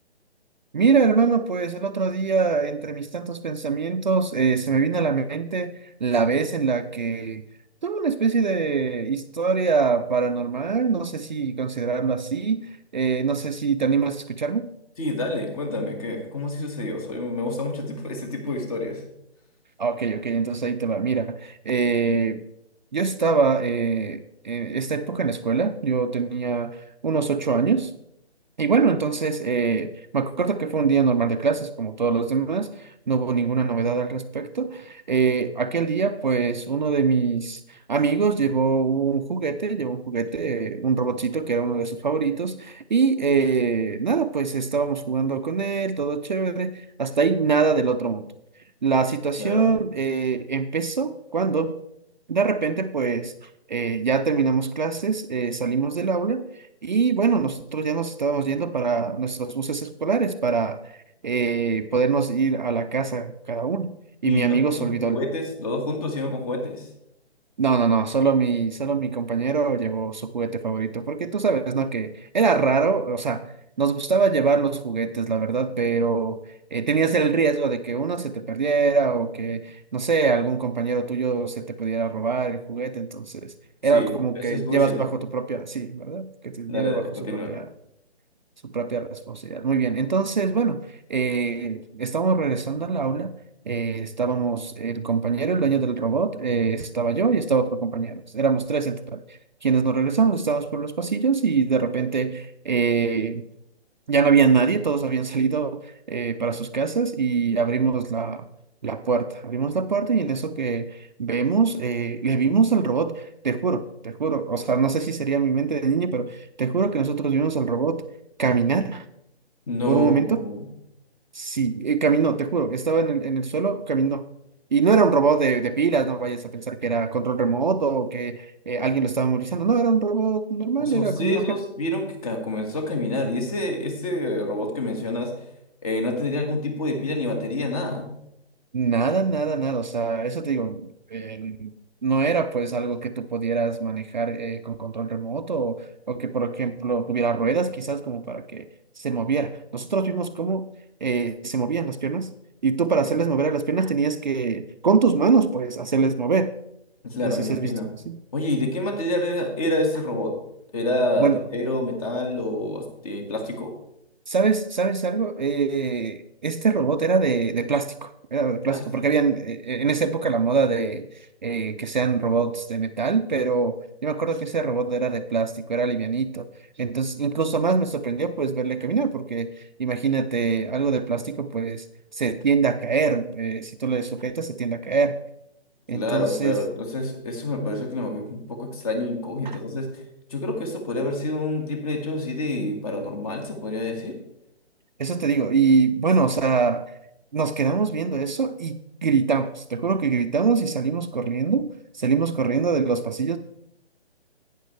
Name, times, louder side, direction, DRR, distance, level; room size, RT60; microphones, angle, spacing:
voice 1, 0.7-5.7 6.0-7.4 7.8-14.7 19.8-22.4 22.9-27.9 28.6-48.3 48.8-51.8 52.3-53.3 53.7-60.9 61.2-63.9 64.2-65.2 67.6-73.4 73.8-76.4 76.7-83.5 83.8-87.0 87.3-87.7 88.6-93.3 93.7-99.2 99.6-103.4 104.1-108.5 108.8-118.0 118.4-119.0 119.9-120.5 121.3-124.3 124.7-131.6 138.7-141.7 142.0-148.7 149.0-150.7 151.0-152.3 152.6-156.5 157.2-157.7 158.1-158.2 161.2-161.4 164.3-171.1 171.4-176.5 176.8-179.5 179.8-181.8 182.1-185.2 185.9-186.6 195.0-196.9 197.3-203.4, right 5 dB, 45° right, 9 dB, 0.5 m, -24 dB
voice 2, 15.0-19.0 49.4-49.7 64.2-66.9 83.9-85.0 86.7-87.6 119.7-120.6 130.8-135.3 135.8-138.1 157.0-157.9 158.3-160.3 160.7-163.7 168.7-168.9 185.9-190.0 190.3-194.2, left 1 dB, 35° left, 4 dB, 1.8 m, -28 dB
11.0 x 9.2 x 3.2 m, 0.81 s
figure-of-eight pair, 155°, 33 cm